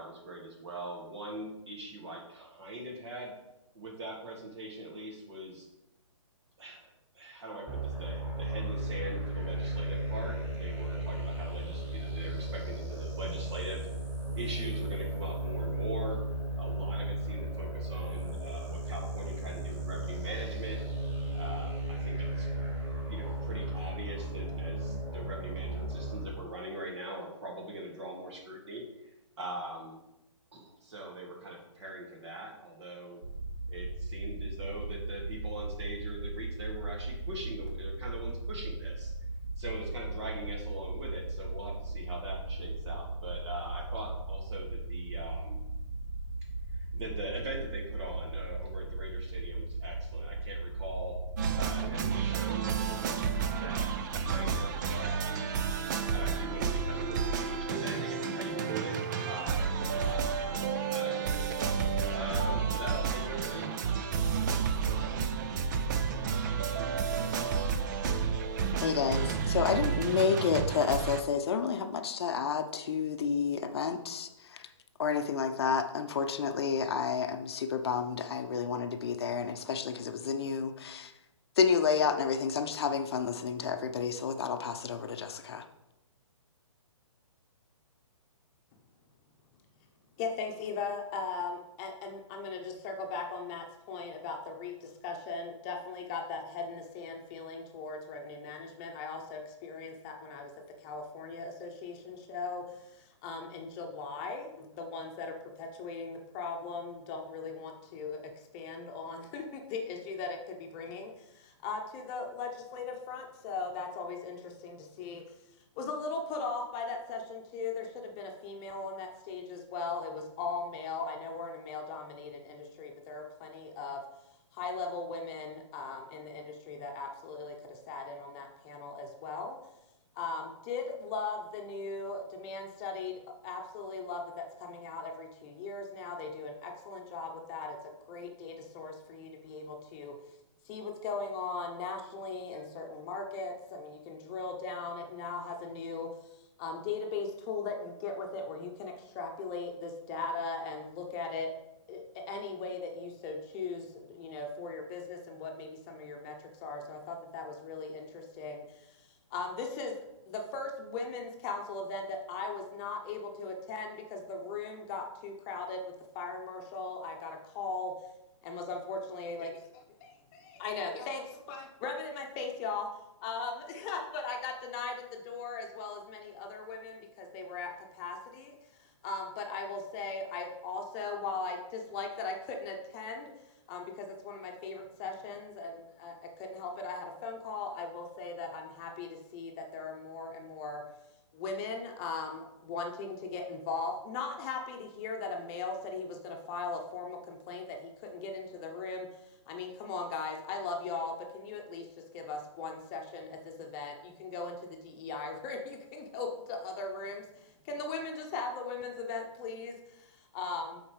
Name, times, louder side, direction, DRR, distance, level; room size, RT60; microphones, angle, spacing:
voice 1, 0.0-3.3 3.7-5.7 6.6-13.9 14.3-16.2 16.6-20.8 21.3-22.5 23.1-28.8 29.4-30.0 30.5-33.2 33.7-39.1 39.6-45.6 46.7-51.2 51.5-53.2 53.5-53.9 54.2-55.3 56.1-63.7, right 1 dB, 60° right, 0 dB, 2.3 m, -42 dB
sound 1, 7.7-26.2, right 1 dB, 15° right, 1.4 m, -35 dB
sound 2, 33.2-51.9, right 2 dB, 75° right, 0.8 m, -37 dB
sound 3, 51.4-71.2, right 6 dB, 35° right, 0.5 m, -31 dB
voice 2, 68.8-74.7 75.0-81.1 81.6-85.6, left 6 dB, 50° left, 7 dB, 0.7 m, -30 dB
voice 3, 90.2-100.5 100.8-115.4 115.8-124.0 124.5-129.6 130.1-140.1 140.6-146.1 146.6-151.5 151.9-160.0 160.3-167.9 168.5-172.9 173.2-183.3 183.7-190.8 191.3-201.9 202.1-210.8, left 4 dB, 25° left, 2 dB, 0.9 m, -39 dB
12.0 x 4.4 x 3.4 m, 0.91 s
figure-of-eight pair, 130°, 17 cm